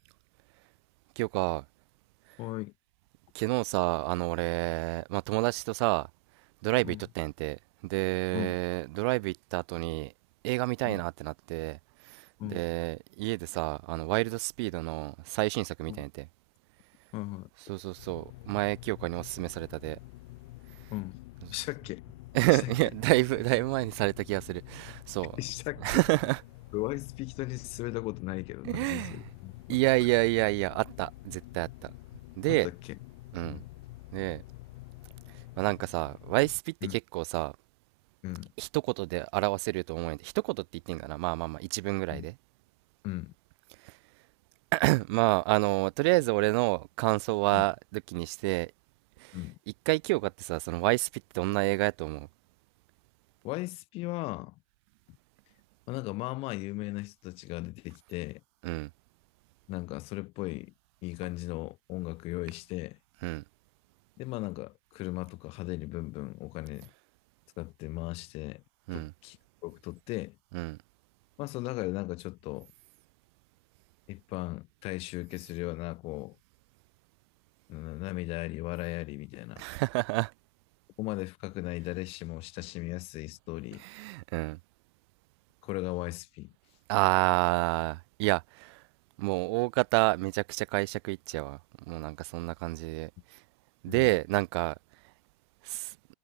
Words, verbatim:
今日か、はい。昨日さ、あの俺、まあ、友達とさ、ドライブ行っとっうん。てんて。うん。で、ドライブ行った後に映画見たいなってなって、うん。で、家でさ、あの、ワイルドスピードの最新作見うん。たんやて。はいはい。そうそうそう、前、清香におすすめされたで。うん。したっけ？したっいや、け？だいぶ、だいぶ前にされた気がする。そう。したっけ？ワイスピ人に勧めたことないけどな、人生で。いやいやいやいや、あった。絶対あった。で、あったっけ？うん。うん。で、まあ、なんかさ、ワイスピってうん。結構さ、うん。一言で表せると思うんで、一言って言ってんかな、まあまあまあ一文ぐらいで。うん。まああのとりあえず俺の感想うん。は抜きにして、うん。一回清香ってさ、そのワイスピってどんな映画やと思う？ワイスピは、まあ、なんかまあまあ有名な人たちが出てきて、うんなんかそれっぽいいい感じの音楽用意して、うんで、まあなんか車とか派手にブンブンお金使って回して、と、うん記録取って、うんまあその中でなんかちょっと一般大衆受けするような、こう、な涙あり、笑いありみたいな、ここまで深くない誰しも親しみやすいストーリー。うん。これが ワイエスピー。あー、いや、もう大方めちゃくちゃ解釈いっちゃうわ。もうなんかそんな感じで、でなんか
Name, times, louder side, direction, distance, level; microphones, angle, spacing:
voice 1, 1.2-1.6 3.3-6.1 6.6-7.6 7.9-10.1 10.4-11.8 12.1-12.2 12.5-16.2 17.7-20.0 22.3-25.3 25.8-26.4 28.6-29.2 29.7-31.7 32.4-32.7 33.3-33.6 34.1-34.4 35.6-37.5 38.6-42.3 43.8-43.9 44.7-48.7 49.2-49.4 49.9-51.1 51.3-52.3 58.6-58.9 63.2-63.4 68.9-69.1 70.5-70.8 79.6-80.3 83.8-84.6 86.9-88.8 89.2-91.6 91.9-93.1 93.8-94.7 95.6-95.9, right 24 dB, 50° right, 0.6 m, -29 dB
voice 2, 2.4-2.7 6.8-7.0 8.3-8.6 10.8-11.0 12.4-12.6 15.9-16.0 17.1-17.5 20.9-21.2 21.5-22.0 22.5-22.7 25.4-26.0 26.7-29.8 32.5-33.0 33.4-33.7 36.8-37.0 38.2-38.5 42.1-42.3 43.0-43.3 47.5-47.6 49.3-49.6 53.4-54.5 55.9-58.4 59.7-60.7 61.0-63.0 64.2-66.9 67.6-68.6 68.9-69.4 69.6-70.4 71.4-72.7 74.1-76.4 77.7-79.6 81.0-83.8 85.6-86.5 93.9-94.1, left 21 dB, 35° left, 0.9 m, -37 dB
sound 1, 18.0-36.6, left 20 dB, 60° left, 3.0 m, -48 dB
supercardioid pair, 165°, 17 cm